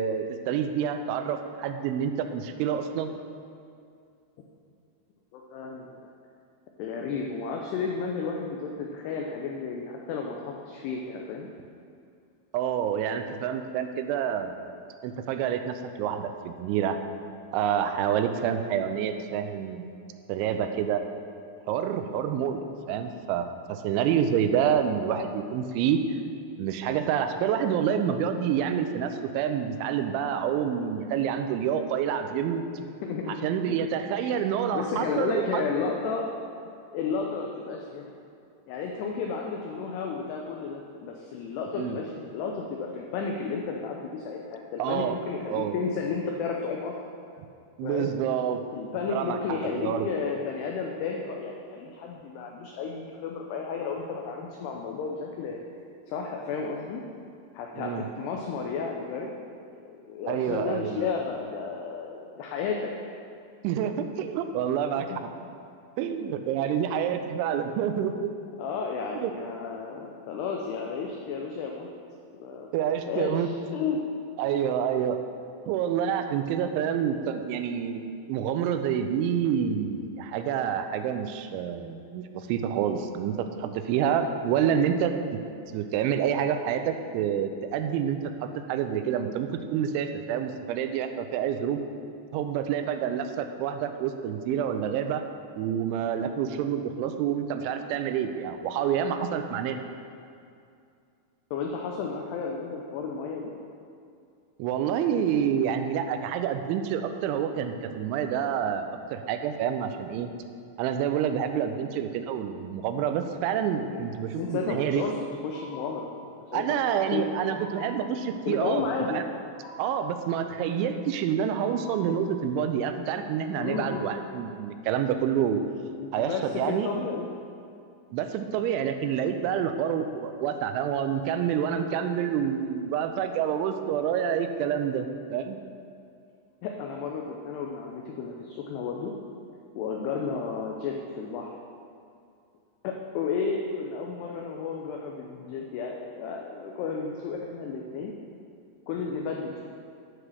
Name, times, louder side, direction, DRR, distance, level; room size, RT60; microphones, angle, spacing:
voice 1, 0.0-3.1 12.5-14.5 15.0-17.0 17.5-19.9 20.3-21.0 21.7-26.0 26.6-32.6 33.4-35.9 41.8-42.0 44.8-45.2 45.5-45.8 47.8-48.6 49.1-50.1 57.8-58.0 60.3-61.0 63.6-65.3 66.0-68.3 69.1-69.3 72.7-73.5 74.4-75.2 75.7-85.1 85.7-91.8 92.3-95.2 95.6-99.8 104.6-110.3 110.8-115.0 116.5-119.2 119.8-125.6 126.1-126.9 128.1-135.6, right 8 dB, 85° right, 7 dB, 2.9 m, -28 dB
voice 2, 5.3-6.0 6.8-11.5 33.0-33.5 34.2-34.3 34.7-36.3 36.9-38.1 38.7-46.9 47.8-48.1 48.7-55.6 56.1-57.0 57.5-59.3 59.9-62.9 65.1-65.2 68.6-71.9 72.3-72.7 73.0-74.0 101.5-103.5 113.9-115.1 115.4-117.6 118.5-119.2 123.5-124.1 125.9-127.3 136.6-139.1 139.8-141.6 142.8-148.1 148.9-149.6, left 5 dB, 90° left, 1 dB, 2.3 m, -32 dB
sound 1, 115.5-116.0 117.6-118.1 119.6-120.1 121.7-122.2 123.7-124.2, left 5 dB, 50° left, 2.4 m, -44 dB
9.9 x 4.9 x 6.2 m, 2.4 s
omnidirectional pair, 5.5 m